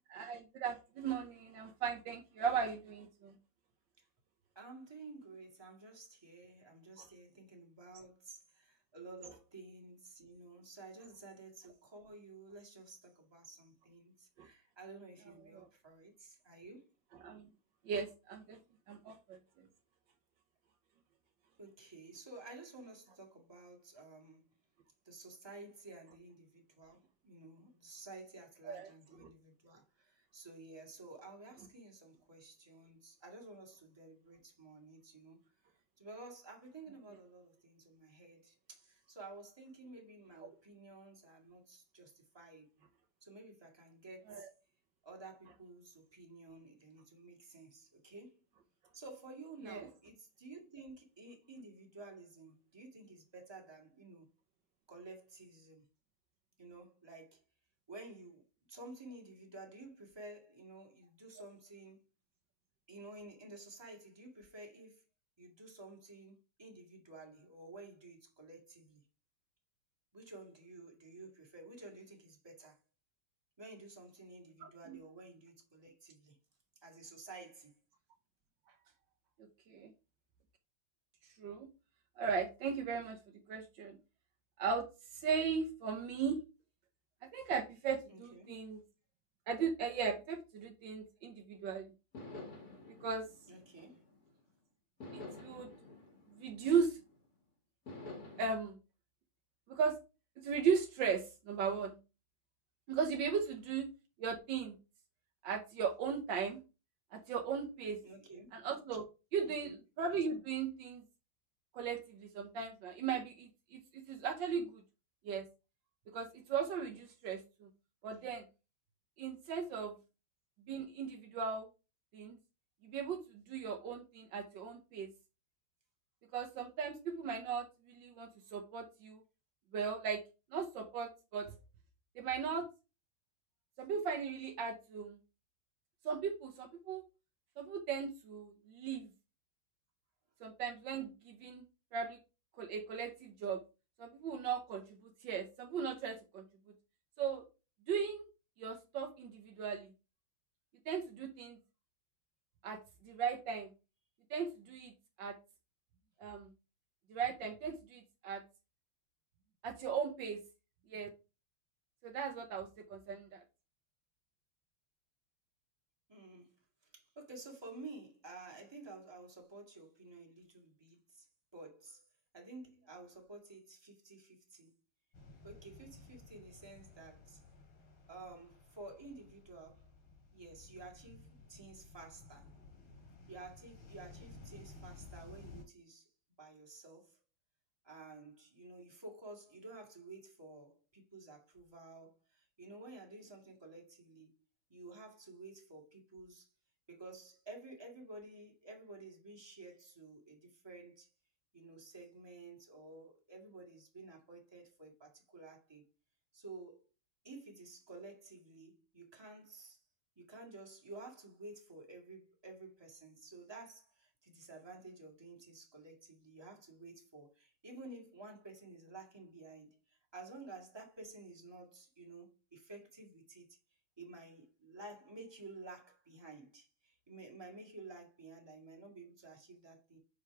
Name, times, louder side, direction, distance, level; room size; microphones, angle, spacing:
voice 1, 0.1-3.4 7.0-7.1 14.4-14.5 15.5-15.7 17.2-17.5 17.8-18.6 18.9-19.7 28.7-28.9 29.2-29.3 44.3-44.5 49.6-49.9 74.6-75.0 79.7-79.9 81.2-81.7 82.2-84.0 84.6-84.9 85.1-86.4 87.2-88.8 89.5-91.9 93.0-93.2 95.1-95.7 96.3-97.0 98.4-98.8 99.7-100.0 100.4-102.0 102.9-103.9 104.2-104.8 105.4-106.6 107.1-108.0 108.5-109.1 109.3-111.0 111.7-114.8 115.2-115.5 116.1-117.7 118.0-118.5 119.2-120.0 120.6-121.7 122.1-122.4 122.8-125.1 126.3-129.2 129.7-130.2 130.5-131.5 132.1-132.7 133.8-135.2 136.0-137.0 137.6-139.1 140.4-141.6 141.9-142.2 142.6-143.6 144.0-146.4 147.2-147.5 147.9-148.3 148.6-149.9 150.9-151.6 152.6-153.7 154.3-155.4 156.2-156.5 157.1-158.4 159.6-160.4 160.9-161.1 162.0-163.4, right 6 dB, 65° right, 1.5 m, -37 dB
voice 2, 4.6-16.8 21.6-24.4 25.1-35.4 36.0-42.8 43.2-44.5 45.0-48.4 48.9-54.3 54.9-55.8 56.6-57.4 57.9-58.4 58.7-62.0 62.9-65.0 65.4-69.0 70.1-72.8 73.6-76.4 76.8-77.7 88.1-88.5 93.5-94.0 108.0-108.5 109.4-109.8 166.1-166.5 166.9-171.3 171.5-172.0 172.3-174.7 175.4-177.4 178.1-179.9 180.3-182.5 183.3-186.1 186.4-187.2 187.8-194.3 194.7-196.5 196.9-201.1 201.5-205.8 206.3-206.8 207.2-209.8 210.2-223.6 224.0-230.0, right 2 dB, 10° right, 1.9 m, -52 dB
sound 1, 91.5-91.6 92.1-94.4 95.0-97.3 97.9-98.5, left 2 dB, 45° left, 2.2 m, -50 dB
sound 2, 175.1-185.6, left 3 dB, 85° left, 3.5 m, -56 dB
6.2 x 5.0 x 4.7 m
omnidirectional pair, 2.3 m